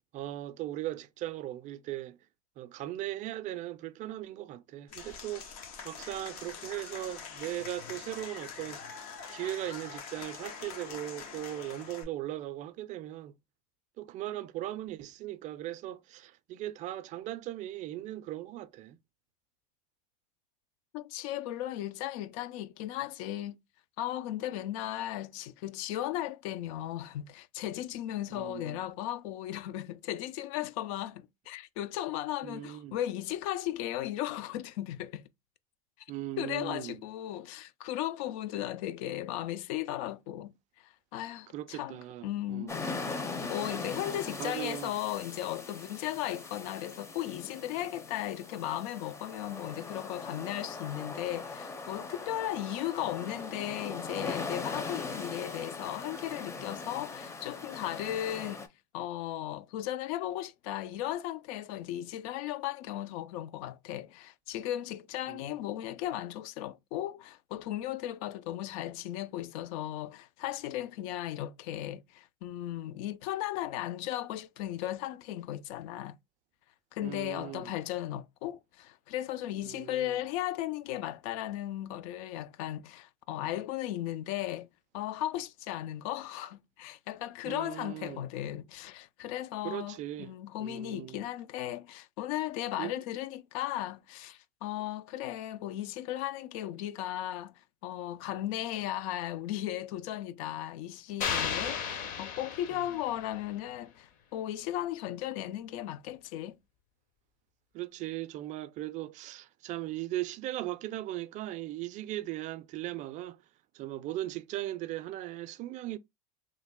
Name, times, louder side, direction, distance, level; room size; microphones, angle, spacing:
voice 1, 0.1-2.2 2.6-5.5 5.8-8.8 9.3-13.3 14.0-19.0 28.3-28.8 32.4-33.0 36.1-37.0 41.5-42.7 44.4-45.0 65.3-65.4 77.0-77.7 79.6-80.1 87.4-88.2 89.6-90.3 90.6-91.2 92.8-92.9 102.7-102.8 107.7-113.4 113.7-116.0, right 14 dB, 45° right, 0.4 m, -38 dB
Applause / Crowd, 4.9-12.0, left 6 dB, 85° left, 1.0 m, -44 dB
voice 2, 20.9-23.6 24.0-35.3 36.4-42.7 43.4-58.7 58.9-76.2 76.9-84.7 84.9-97.5 97.8-106.6, left 13 dB, 70° left, 0.4 m, -36 dB
sound 1, 42.7-58.7, left 3 dB, 15° left, 0.5 m, -40 dB
sound 2, 101.2-103.4, left 7 dB, 50° left, 0.8 m, -34 dB
3.2 x 2.0 x 3.5 m
supercardioid pair, 110°, 18 cm